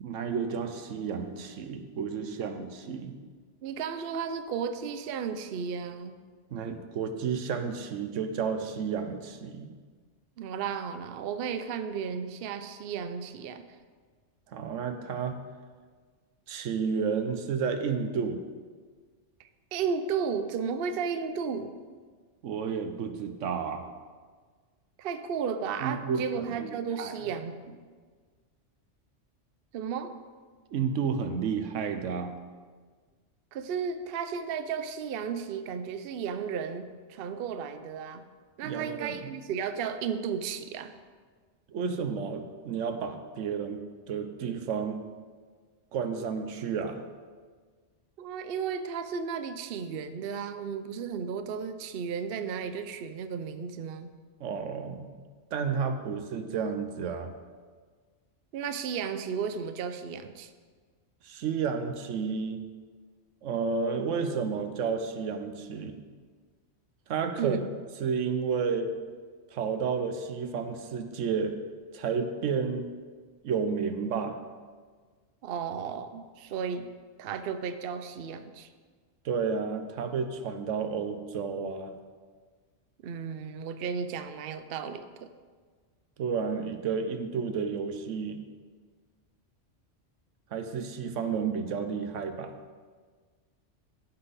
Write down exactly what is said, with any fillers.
哪一个叫西洋棋？不是象棋。你刚说它是国际象棋呀、那国际象棋就叫西洋棋。好啦好啦，我可以看别人下西洋棋啊。好，那它起源是在印度。印度怎么会在印度？我也不知道啊。太酷了吧！啊，结果它叫做西洋，什么？印度很厉害的啊。可是它现在叫西洋棋，感觉是洋人传过来的啊。那它应该一开始要叫印度棋啊。为什么你要把别人的地方冠上去啊？啊，因为它是那里起源的啊。我们不是很多都是起源在哪里就取那个名字吗？哦，但它不是这样子啊。那西洋棋为什么叫西洋棋？西洋棋，呃，为什么叫西洋棋？它可能是因为跑到了西方世界才变有名吧？哦，所以它就被叫西洋棋。对啊，它被传到欧洲啊。嗯，我觉得你讲的蛮有道理的。不然一个印度的游戏还是西方人比较厉害吧？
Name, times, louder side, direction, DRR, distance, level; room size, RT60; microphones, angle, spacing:
voice 1, 0.0-3.2 6.5-9.7 14.5-15.4 16.5-18.4 22.4-23.9 25.8-27.1 30.7-32.4 38.6-39.2 41.7-45.1 45.9-47.0 54.4-55.1 55.5-57.4 61.2-62.7 63.4-66.0 67.1-67.6 68.0-68.9 69.5-71.5 71.9-72.9 73.4-74.4 79.2-81.9 86.2-88.4 90.5-92.5, right 6 dB, 85° right, 8 dB, 1.1 m, -31 dB
voice 2, 3.6-6.2 10.4-13.7 19.4-21.8 25.0-27.8 29.7-30.1 33.5-38.2 38.6-40.9 48.2-54.1 58.5-60.5 67.4-67.6 75.4-76.9 77.2-78.7 83.0-85.3, right 6 dB, 60° right, 10 dB, 0.7 m, -34 dB
15.0 x 5.8 x 4.0 m, 1.5 s
omnidirectional pair, 1.2 m